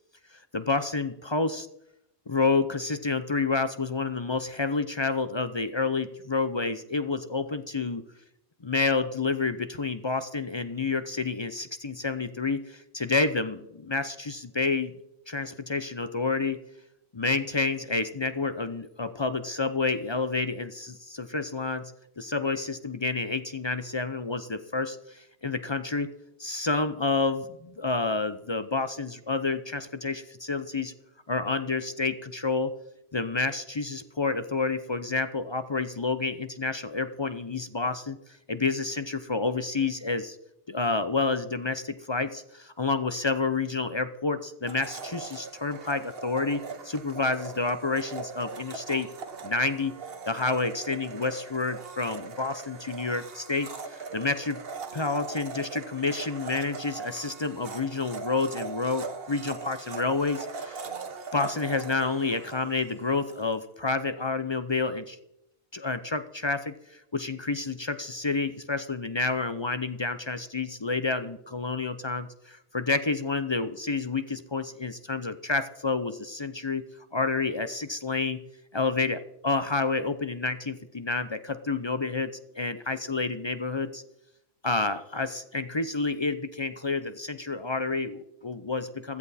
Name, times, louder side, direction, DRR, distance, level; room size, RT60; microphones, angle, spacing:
voice 1, 0.3-1.7 2.3-8.0 8.6-14.9 15.3-16.6 17.1-26.1 26.4-30.9 31.3-32.7 33.1-38.2 38.5-40.4 40.7-49.1 49.4-49.9 50.3-54.6 54.9-60.8 61.3-65.2 65.7-76.8 77.1-78.4 78.7-84.0 84.6-89.2, left 3 dB, 35° left, 11 dB, 0.5 m, -29 dB
Domestic sounds home sounds, 44.7-63.5, right 4 dB, 55° right, 1.3 m, -40 dB
16.0 x 13.0 x 4.2 m, 0.85 s
omnidirectional pair, 1.2 m